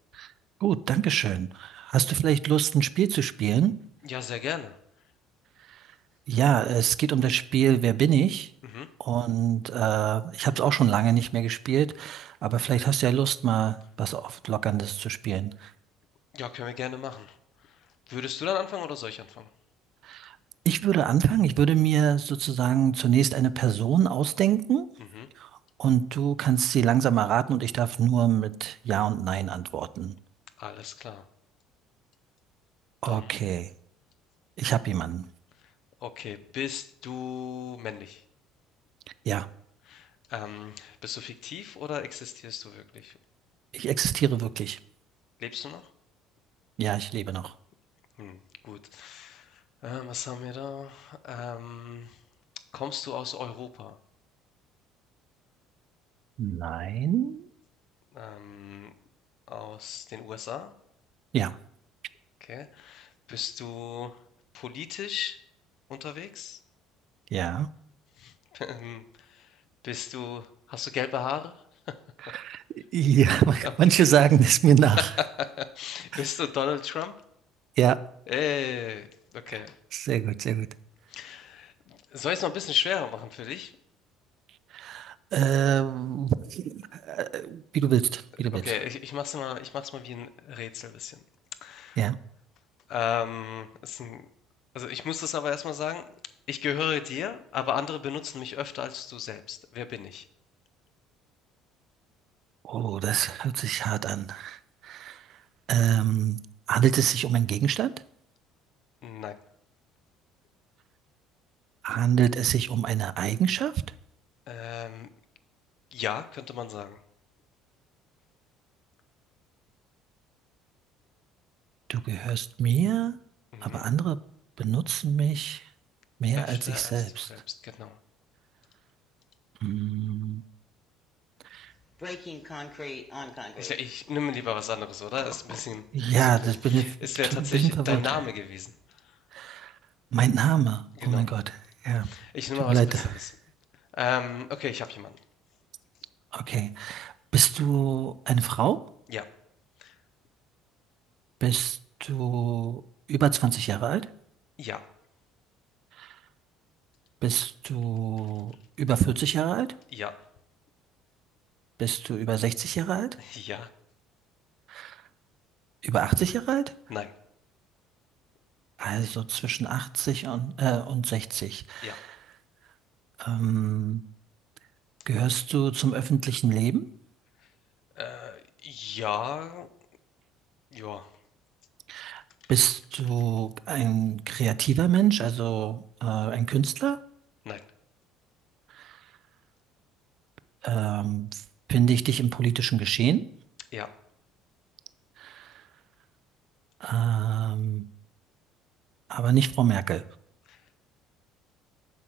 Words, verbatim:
Gut, danke schön. Hast du vielleicht Lust, ein Spiel zu spielen? Ja, sehr gerne. Ja, es geht um das Spiel Wer bin ich? Mhm. Und äh, ich habe es auch schon lange nicht mehr gespielt, aber vielleicht hast du ja Lust, mal was Auflockerndes zu spielen. Ja, können wir gerne machen. Würdest du dann anfangen oder soll ich anfangen? Ich würde anfangen, ich würde mir sozusagen zunächst eine Person ausdenken Mhm. und du kannst sie langsam erraten und ich darf nur mit Ja und Nein antworten. Alles klar. Ähm, Okay, ich habe jemanden. okay, bist du männlich? Ja, Ähm, bist du fiktiv oder existierst du wirklich? ich existiere wirklich. Lebst du noch? Ja, ich lebe noch. Hm, gut. Äh, was haben wir da? Ähm, kommst du aus Europa? Nein? Ähm, aus den U S A? Ja, Okay. Bist du politisch unterwegs? ja. Ähm, bist du, hast du gelbe Haare? Ja, manche sagen es mir nach. Bist du Donald Trump? Ja, Ey, okay. sehr gut, sehr gut. Soll ich es noch ein bisschen schwerer machen für dich? Ähm, äh, wie du willst, wie du willst. Okay, ich, ich mach's mal, ich mach's mal wie ein Rätsel ein bisschen. Ja, Ähm, ist ein, also ich muss das aber erstmal sagen, ich gehöre dir, aber andere benutzen mich öfter als du selbst. Wer bin ich? oh, das hört sich hart an. Ähm, handelt es sich um einen Gegenstand? Nein, Handelt es sich um eine Eigenschaft? ähm, ja, könnte man sagen. Du gehörst mir, Mhm. aber andere benutzen mich mehr als ich Öfter als du selbst. selbst, genau. Hm, Breaking concrete on Ich, concrete. ich nehme lieber was anderes, oder? Ist ein bisschen, bisschen ja, das blöd. bin ich Es wäre ein bisschen tatsächlich dein verwirrt. Name gewesen. Mein Name, oh mein Genau. Gott. Ja, Ich nehme tut mal mir was leid. Besseres. Ähm, okay, ich habe jemanden. Okay. Bist du eine Frau? Ja, Bist du über zwanzig Jahre alt? ja, Bist du über vierzig Jahre alt? ja, Bist du über sechzig Jahre alt? ja, Über achtzig Jahre alt? nein, Also zwischen achtzig und, äh, und sechzig. ja, Ähm, gehörst du zum öffentlichen Leben? ja, ja, Bist du ein kreativer Mensch, also äh, ein Künstler? nein, Ähm, finde ich dich im politischen Geschehen? ja, Ähm, aber nicht Frau Merkel.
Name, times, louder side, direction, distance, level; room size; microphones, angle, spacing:
voice 1, 0.6-3.7 5.7-5.8 6.3-8.5 9.0-15.7 20.0-20.4 20.7-24.9 25.4-25.5 25.8-30.1 33.0-33.7 34.6-35.2 39.3-39.5 43.7-44.8 46.8-47.5 56.4-57.5 61.3-61.6 67.3-67.7 72.2-75.1 76.1-76.2 77.8-78.0 79.9-80.7 84.7-88.7 92.0-92.2 102.6-105.3 105.7-106.4 106.7-107.9 111.8-113.7 121.9-123.2 123.6-124.2 124.6-125.7 126.2-127.3 129.6-130.4 131.5-131.7 135.9-136.9 137.2-138.0 139.3-139.7 140.1-141.6 141.8-142.1 142.6-143.3 146.3-148.8 151.4-152.8 153.1-154.0 156.0-156.2 157.2-158.5 158.8-159.7 161.8-163.1 164.7-165.0 165.8-166.6 168.8-172.1 173.2-174.0 175.1-176.9 181.9-182.2 182.5-187.0 188.7-189.0 190.6-191.4 191.7-193.2 195.2-195.6 196.8-197.9 199.1-200.0, right 10 dB, 60° right, 0.3 m, -25 dB
voice 2, 4.0-4.8 8.6-8.9 16.3-17.4 17.7-17.8 18.1-19.5 25.1-25.3 30.6-31.2 33.1-33.3 36.0-38.2 39.9-43.1 45.4-45.9 48.2-48.4 48.6-52.2 52.7-54.0 58.1-58.9 59.5-60.7 62.4-64.2 64.5-65.4 65.9-66.6 68.2-69.5 69.8-71.5 71.9-72.0 73.6-73.7 75.4-77.1 78.3-79.8 81.1-83.7 88.6-91.2 91.6-92.0 92.9-94.3 94.7-96.0 96.5-100.3 109.0-109.4 114.5-115.1 115.9-117.0 123.5-123.9 126.4-128.0 133.6-135.8 136.2-136.3 136.7-138.7 141.0-141.4 142.0-143.3 143.9-145.1 149.1-149.3 149.8-150.0 154.6-154.8 159.9-160.1 163.2-163.7 166.9-167.1 171.8-172.0 178.0-179.7 180.7-181.1 182.4-182.5 187.4-187.6 193.7-193.9 200.5-200.6, left 9 dB, 65° left, 0.6 m, -34 dB
sound 1, 131.6-133.8 134.1-134.2 135.2-136.1 136.5-137.1 137.5-137.6 137.9-138.3 138.7-138.8, left 2 dB, 15° left, 0.8 m, -41 dB
7.4 x 4.5 x 6.3 m
supercardioid pair, 90°, 0 cm